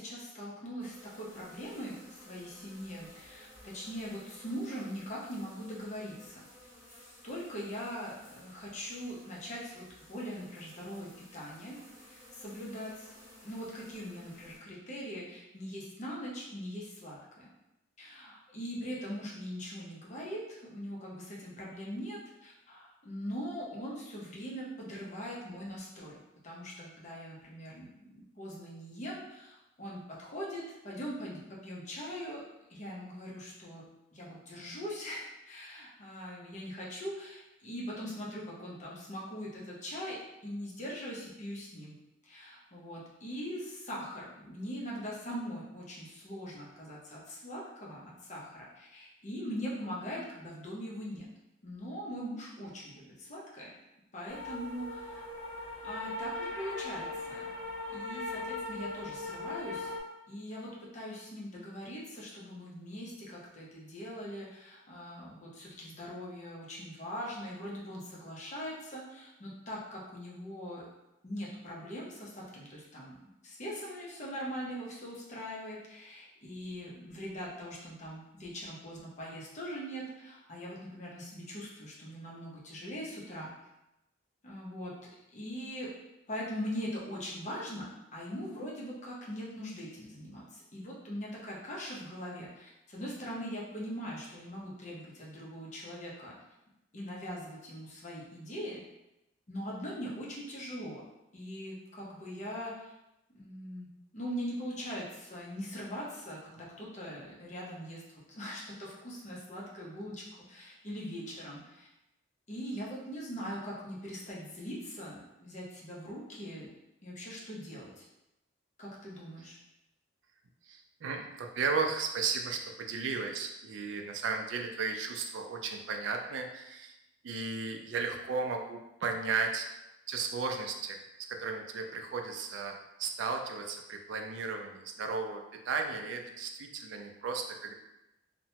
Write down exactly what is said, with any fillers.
Сейчас столкнулась с такой проблемой в своей семье, точнее вот с мужем никак не могу договориться. Только я хочу начать вот более, например, здоровое питание соблюдать. Ну вот какие у меня, например, критерии: не есть на ночь и не есть сладкое. И при этом муж мне ничего не говорит, у него как бы с этим проблем нет, но он все время подрывает мой настрой. Потому что когда я, например, поздно не ем, он подходит: пойдем попьем чаю. Я ему говорю, что я вот держусь, я не хочу. И потом смотрю, как он там смакует этот чай, и не сдерживаюсь и пью с ним. Вот. И сахар. Мне иногда самой очень сложно отказаться от сладкого, от сахара. И мне помогает, когда в доме его нет. Но мой муж очень любит сладкое, поэтому а, так не получается. И, соответственно, я тоже срываюсь. И я вот пытаюсь с ним договориться, чтобы мы вместе как-то это делали. А, вот все-таки здоровье очень важно. И вроде бы он соглашается, но так как у него нет проблем со сладким, то есть там с весом у него все нормально, его все устраивает, и вреда от того, что он там вечером поздно поест, тоже нет. А я вот, например, на себе чувствую, что мне намного тяжелее с утра. Вот. И поэтому мне это очень важно, а ему вроде бы как нет нужды этим заниматься. И вот у меня такая каша в голове. С одной стороны, я понимаю, что я не могу требовать от другого человека и навязывать ему свои идеи, но одной мне очень тяжело. И как бы я, ну, у меня не получается не срываться, когда кто-то рядом ест вот что-то вкусное, сладкое, булочку или вечером. И я вот не знаю, как мне перестать злиться, взять себя в руки и вообще что делать. Как ты думаешь? Ну, во-первых, спасибо, что поделилась. И на самом деле твои чувства очень понятны. И я легко могу понять те сложности, с которыми тебе приходится сталкиваться при планировании здорового питания. И это действительно не просто как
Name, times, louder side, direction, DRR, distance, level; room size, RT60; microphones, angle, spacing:
voice 1, 0.0-6.5 7.2-13.1 13.4-17.5 18.0-26.2 26.4-32.4 32.7-40.2 40.4-42.0 42.2-51.3 51.6-53.7 54.1-55.2 55.8-57.5 57.9-59.9 60.3-70.9 71.2-73.2 73.4-83.6 84.4-85.9 86.3-96.3 96.9-98.8 99.5-101.0 101.3-102.9 103.3-110.2 110.5-111.9 112.5-116.7 117.0-118.1 118.8-119.6, equal, 40° left, -4 dB, 0.6 m, -41 dB
sound 1, 0.8-14.6, left 1 dB, 10° left, 0.9 m, -56 dB
sound 2, 54.3-60.0, left 2 dB, 75° left, 0.6 m, -39 dB
voice 2, 120.6-127.0 127.2-129.7 130.1-131.0 131.3-137.7, right 4 dB, 70° right, 4 dB, 0.4 m, -35 dB
2.9 x 2.1 x 2.7 m, 0.92 s
head